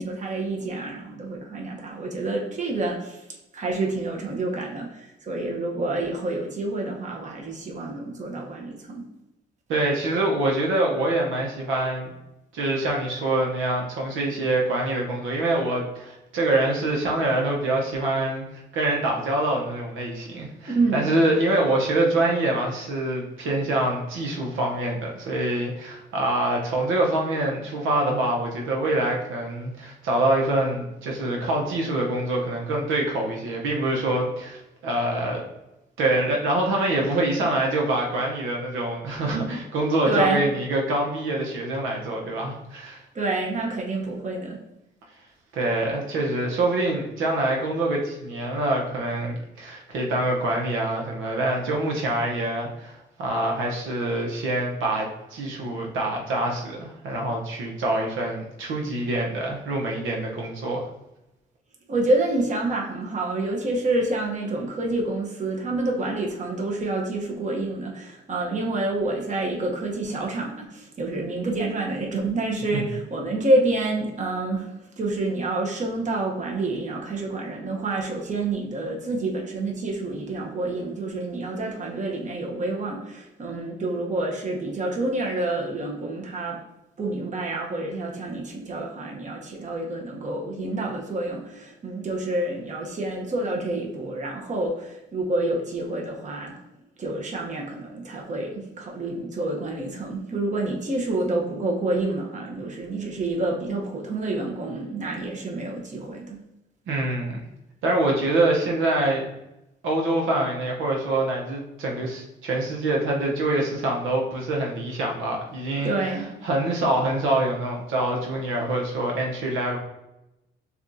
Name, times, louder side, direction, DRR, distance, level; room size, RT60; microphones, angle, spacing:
voice 1, 0.0-3.2 3.5-9.0 20.7-21.1 40.1-40.4 43.1-44.6 61.9-74.7 75.0-86.6 87.0-96.5 97.0-106.4 115.8-116.3, right 2 dB, 40° right, 0 dB, 0.9 m, -28 dB
voice 2, 9.7-12.1 12.5-35.4 36.0-43.0 45.5-60.9 72.7-72.8 106.9-107.4 107.8-109.2 109.8-119.8, right 1 dB, 85° right, -1 dB, 0.9 m, -25 dB
6.9 x 2.4 x 2.7 m, 0.91 s
cardioid pair, 90°, 20 cm